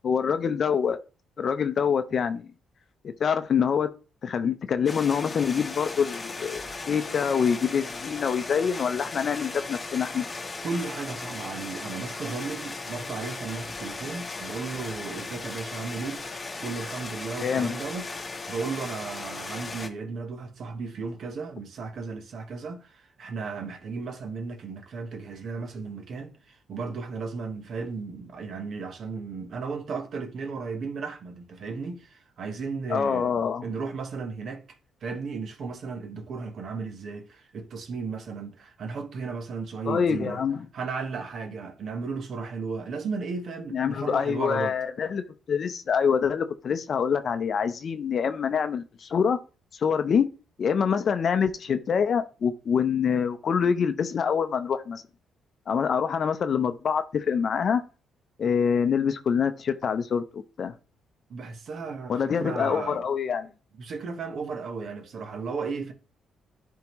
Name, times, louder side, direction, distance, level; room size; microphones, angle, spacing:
voice 1, 0.0-1.0 1.4-2.5 3.0-3.9 4.2-10.3 17.4-17.8 32.9-33.6 39.8-40.6 43.7-45.2 45.5-49.4 49.8-50.3 50.6-55.0 55.7-57.8 58.4-60.7 62.1-63.5, left 7 dB, 50° left, 0.6 m, -25 dB
sound 1, 4.9-19.9, left 3 dB, 25° left, 0.9 m, -37 dB
voice 2, 10.6-18.1 18.5-34.6 35.0-40.4 40.7-44.8 61.3-63.0 63.8-65.9, right 4 dB, 60° right, 1.1 m, -35 dB
10.5 x 3.6 x 3.0 m
cardioid pair, 90°, 0 cm